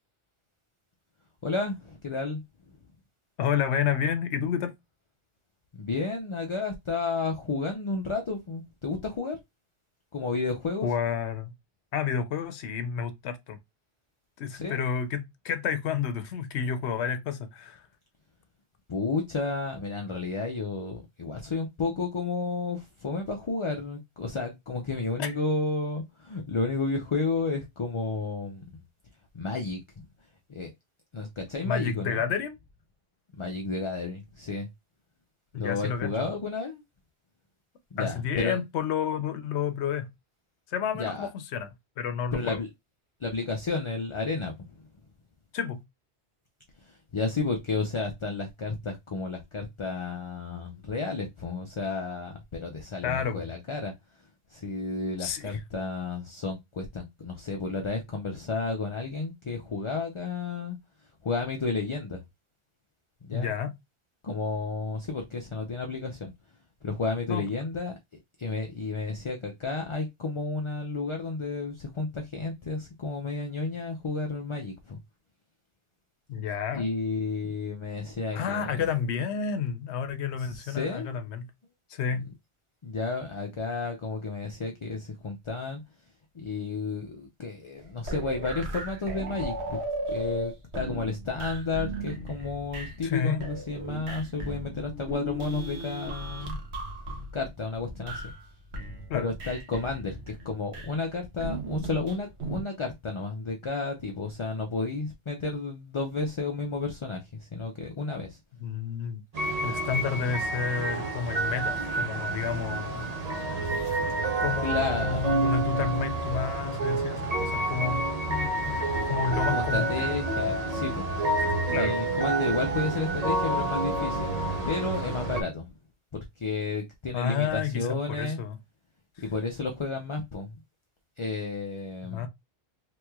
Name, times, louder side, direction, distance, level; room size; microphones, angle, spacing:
voice 1, 1.4-2.8 5.7-9.4 10.1-10.9 14.5-14.8 18.9-28.8 29.3-30.1 30.5-30.7 31.1-32.2 33.4-34.7 35.5-36.8 37.9-38.6 40.9-41.3 42.3-42.7 43.2-44.9 46.8-53.9 54.2-60.8 61.2-62.2 63.2-63.5 64.2-66.3 66.8-67.9 68.4-75.0 76.7-78.9 80.4-81.1 82.2-82.3 82.8-85.8 86.3-89.8 90.1-96.6 97.3-98.3 99.1-108.4 114.6-115.4 119.5-121.1 121.7-124.3 124.6-125.7 126.1-128.4 129.2-130.6 131.2-132.2, left 3 dB, 40° left, 0.4 m, -32 dB
voice 2, 3.4-4.7 10.8-11.5 11.9-13.6 14.4-17.8 25.2-25.3 31.6-32.6 35.5-36.1 38.0-40.1 40.7-41.7 42.0-42.6 45.5-45.8 53.0-53.5 55.2-55.6 63.3-63.7 67.3-67.4 76.3-76.9 77.4-77.5 78.3-81.5 81.9-82.3 93.0-93.5 99.1-99.3 108.6-109.2 109.6-113.1 114.4-118.8 119.1-120.1 121.4-121.9 127.1-128.6 132.0-132.3, left 7 dB, 80° left, 0.9 m, -30 dB
sound 1, 87.8-93.1 93.4-98.5 98.7-100.9 101.4-102.6, right 1 dB, 80° right, 1.2 m, -36 dB
sound 2, 109.3-125.4, right 2 dB, 40° right, 0.7 m, -29 dB
3.3 x 3.0 x 2.3 m
omnidirectional pair, 1.1 m